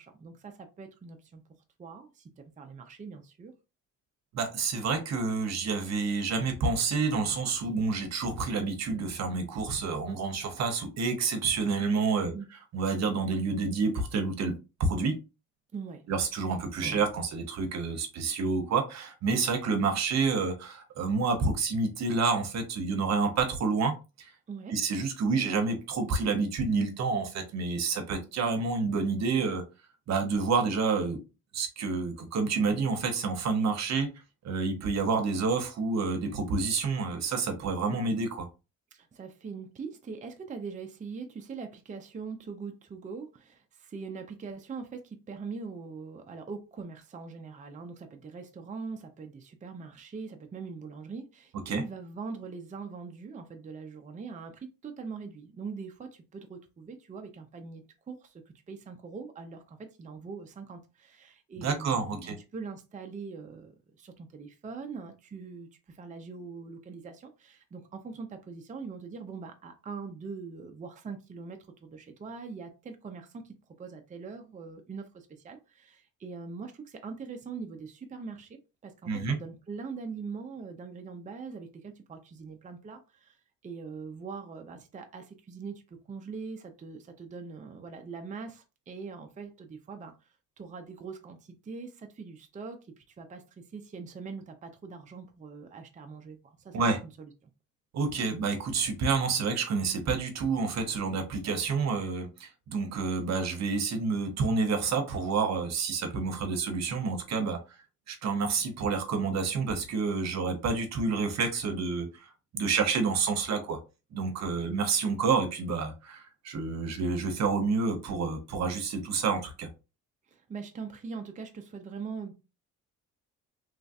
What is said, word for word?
Donc ça, ça peut être une option pour toi, si tu aimes faire les marchés, bien sûr. Bah, c'est vrai que j'y avais jamais pensé dans le sens où, bon, j'ai toujours pris l'habitude de faire mes courses, heu, en grande surface ou exceptionnellement, heu, Mmh. on va dire dans des lieux dédiés pour tel ou tel produit. Ouais. D'ailleurs, c'est toujours un peu plus cher quand c'est des trucs, heu, spéciaux ou quoi. Mais c'est vrai que le marché, heu heu, moi à proximité là, en fait, il y en aurait un pas trop loin et Ouais. c'est juste que oui, j'ai jamais trop pris l'habitude ni le temps en fait, mais ça peut être carrément une bonne idée, heu, bah, de voir déjà, heu, ce que co comme tu m'as dit en fait, c'est en fin de marché, heu, il peut y avoir des offres ou, heu, des propositions, heu, ça, ça pourrait vraiment m'aider quoi. Ça fait une piste et est-ce que tu as déjà essayé, tu sais, l'application Too Good To Go? C'est une application, en fait, qui permet aux alors aux commerçants en général, hein, donc ça peut être des restaurants, ça peut être des supermarchés, ça peut être même une boulangerie, qui OK. va vendre les invendus, en fait, de la journée à un prix totalement réduit. Donc des fois, tu peux te retrouver, tu vois, avec un panier de courses que tu payes cinq euros alors qu'en fait, il en vaut, cinquante. Et D'accord, hem, OK. tu peux l'installer, heu, sur ton téléphone, tu tu peux faire la géolocalisation. Donc en fonction de ta position, ils vont te dire: «Bon, bah, à un, deux, heu, voire cinq kilomètres autour de chez toi, il y a tel commerçant qui te propose à telle heure, heu, une offre spéciale». Et heu, moi, je trouve que c'est intéressant au niveau des supermarchés parce qu'en fait, ça te Mmh. donne plein d'aliments, heu, d'ingrédients de base avec lesquels tu pourras cuisiner plein de plats. Et heu, voir, heu, bah, si tu as assez cuisiné, tu peux congeler, ça te ça te donne, heu, voilà, de la masse et en fait, des fois, ben, tu auras des grosses quantités, ça te fait du stock et puis tu vas pas stresser s'il y a une semaine où tu as pas trop d'argent pour, heu, acheter à manger, quoi. Ça, ça peut être Ouais. une solution. OK, bah, écoute super, non, c'est vrai que je connaissais pas du tout, en fait, ce genre d'application, heu, donc heu, bah, je vais essayer de me tourner vers ça pour voir, heu, si ça peut m'offrir des solutions. Mais en tout cas, bah, je te remercie pour les recommandations parce que, heu, j'aurais pas du tout eu le réflexe de de chercher dans ce sens-là, quoi. Donc heu, merci encore et puis, bah, je je vais je vais faire au mieux pour, heu, pour ajuster tout ça, en tout cas. Bah, je t'en prie, en tout cas, je te souhaite vraiment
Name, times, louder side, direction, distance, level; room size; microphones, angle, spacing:
voice 1, 0.0-1.4 1.8-2.3 2.6-3.5 12.2-12.5 15.7-16.0 24.5-24.8 38.9-63.7 64.0-90.3 90.6-96.8 97.2-97.3 120.3-122.3, right 5 dB, 25° right, 0.5 m, -42 dB
voice 2, 4.3-12.3 12.7-14.5 14.8-15.1 16.1-24.3 24.7-29.6 30.1-31.2 31.5-34.1 34.4-38.5 51.7-51.9 61.6-62.4 79.1-79.4 96.7-97.0 97.9-107.6 108.1-113.8 114.1-119.7, right 4 dB, 60° right, 0.8 m, -29 dB
3.2 x 2.5 x 2.3 m
cardioid pair, 90°, 30 cm